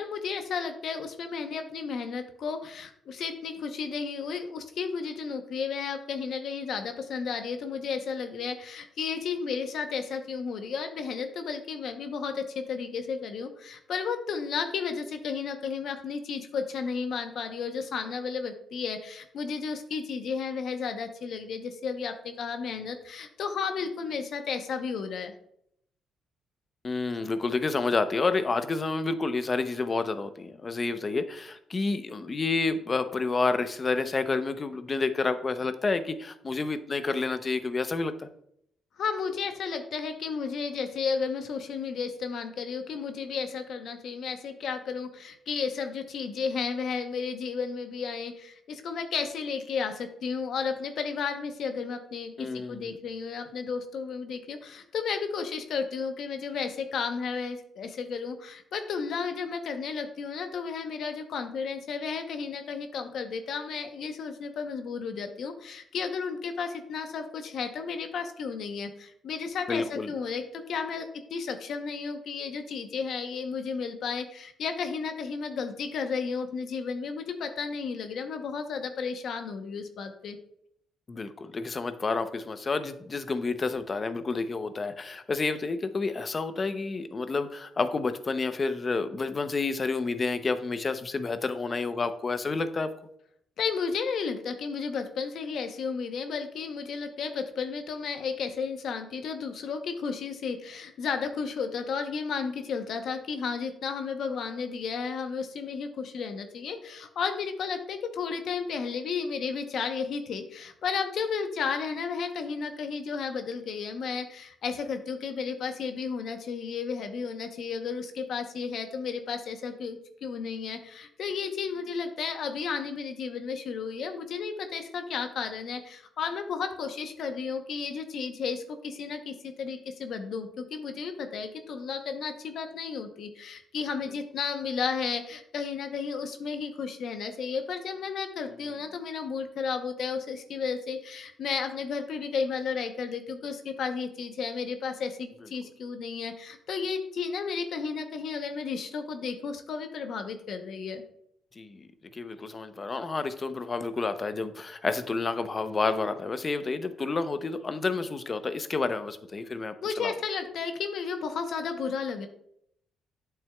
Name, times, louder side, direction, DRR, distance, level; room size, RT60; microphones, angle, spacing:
voice 1, 0.0-25.3 39.0-80.4 93.6-151.0 159.8-162.3, left 5 dB, 65° left, 7 dB, 0.8 m, -33 dB
voice 2, 26.8-38.3 52.4-53.0 69.7-70.1 81.1-92.9 151.6-151.9 152.1-160.1, left 3 dB, 35° left, 11 dB, 0.6 m, -29 dB
8.8 x 6.8 x 2.3 m, 0.72 s
cardioid pair, 90°, 0 cm